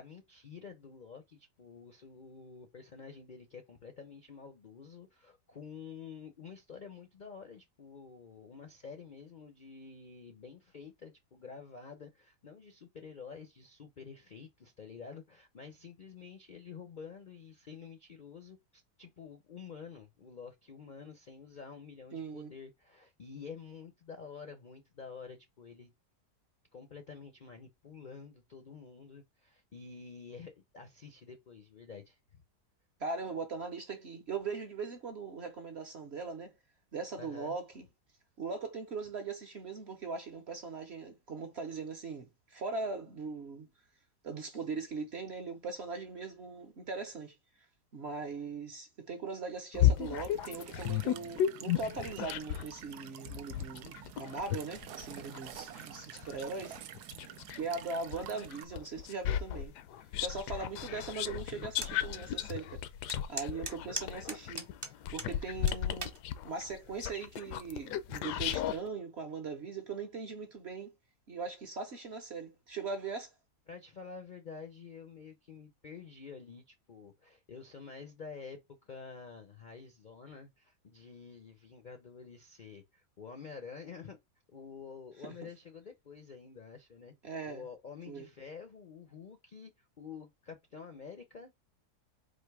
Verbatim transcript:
a mentira do Loki, tipo, o, o personagem dele que é completamente maldoso, com uma história muito da hora, tipo, uma série mesmo de bem feita, tipo, gravada, não de super-heróis, de super efeitos, tá ligado? Mas simplesmente ele roubando e sendo mentiroso, tipo, humano, o Loki humano, sem usar um milhão de Sim. poder. E é muito da hora, muito da hora, tipo, ele completamente manipulando todo mundo. E assiste depois, de verdade. Cara, eu vou botar na lista aqui. Eu vejo de vez em quando recomendação dela, né? Dessa do uhum. Loki. O Loki eu tenho curiosidade de assistir mesmo, porque eu acho ele um personagem, como tá dizendo assim, fora do, dos poderes que ele tem, né? Ele é um personagem mesmo interessante. Mas eu tenho curiosidade de assistir essa do Loki. Tem outro também que eu não tô atualizado muito nesse mundo do, da Marvel, né? Esse mundo dos, dos super-heróis. Que é a da WandaVision, não sei se tu já viu também. O pessoal fala muito dessa, mas eu não cheguei a assistir também essa série. Aí eu tô pensando em assistir. Porque tem uma sequência aí que Doutor Estranho com a WandaVision que eu não entendi muito bem. E eu acho que só assistindo a série. Tu chegou a ver essa? Pra te falar a verdade, eu meio que me perdi ali, tipo, eu sou mais da época raizona de Vingadores ser o Homem-Aranha, o, o Homem-Aranha chegou depois ainda, acho, né? É, o Homem foi. de Ferro, o Hulk, o Capitão América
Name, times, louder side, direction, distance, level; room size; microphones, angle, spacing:
voice 1, 0.0-25.9 26.7-32.4 37.2-37.6 57.1-57.3 73.7-84.2 84.5-87.1 87.5-91.5, left 5 dB, 55° left, 0.5 m, -49 dB
voice 2, 22.1-22.5 33.0-36.5 36.9-37.9 38.4-43.7 44.2-47.4 47.9-56.8 57.5-59.7 60.2-62.8 63.3-64.7 65.1-66.2 66.4-70.9 71.3-73.3 85.2-85.5 87.2-87.6 88.1-88.3, right 4 dB, 55° right, 0.8 m, -40 dB
sound 1, 49.7-52.7 53.3-57.6 58.1-68.8, left 10 dB, 80° left, 1.1 m, -34 dB
Walk footsteps / Chirp tweet / Stream, 50.2-58.7, right 11 dB, 75° right, 1.1 m, -49 dB
sound 2, 61.8-61.9 62.4-62.5 63.1-65.3 65.7-66.2 66.9-67.2, right 2 dB, 30° right, 0.4 m, -39 dB
4.3 x 2.7 x 4.6 m
omnidirectional pair, 1.8 m